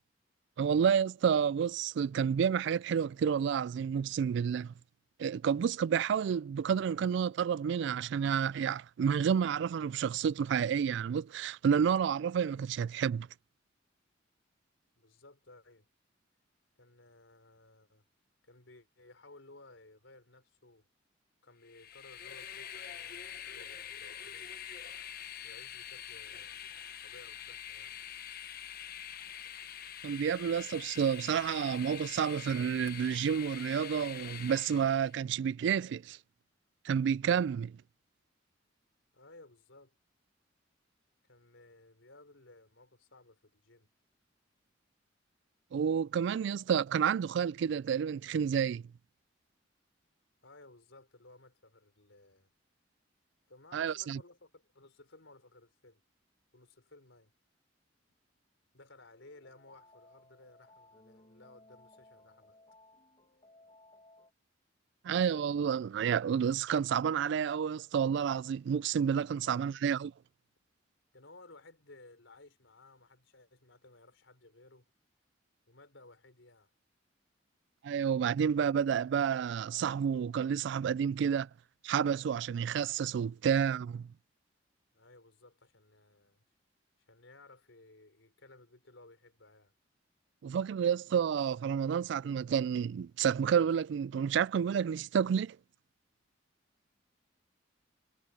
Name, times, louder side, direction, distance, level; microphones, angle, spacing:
voice 1, 0.6-4.7 5.2-13.3 30.0-36.2 36.8-37.8 45.7-48.8 53.7-54.2 65.0-70.1 77.8-81.5 81.8-84.1 90.4-95.6, right 7 dB, 65° right, 0.3 m, -30 dB
voice 2, 15.0-15.9 16.8-18.1 18.4-20.9 21.4-24.5 25.4-28.0 39.1-39.9 41.3-43.9 50.4-52.5 53.5-56.0 56.5-57.3 58.7-62.6 69.4-69.8 71.1-74.9 75.7-76.7 84.9-86.4 87.1-89.7, left 2 dB, 85° left, 4.1 m, -58 dB
Train, 21.6-35.1, left 9 dB, 50° left, 1.2 m, -45 dB
sound 1, 58.9-64.3, left 2 dB, 30° left, 2.0 m, -61 dB
head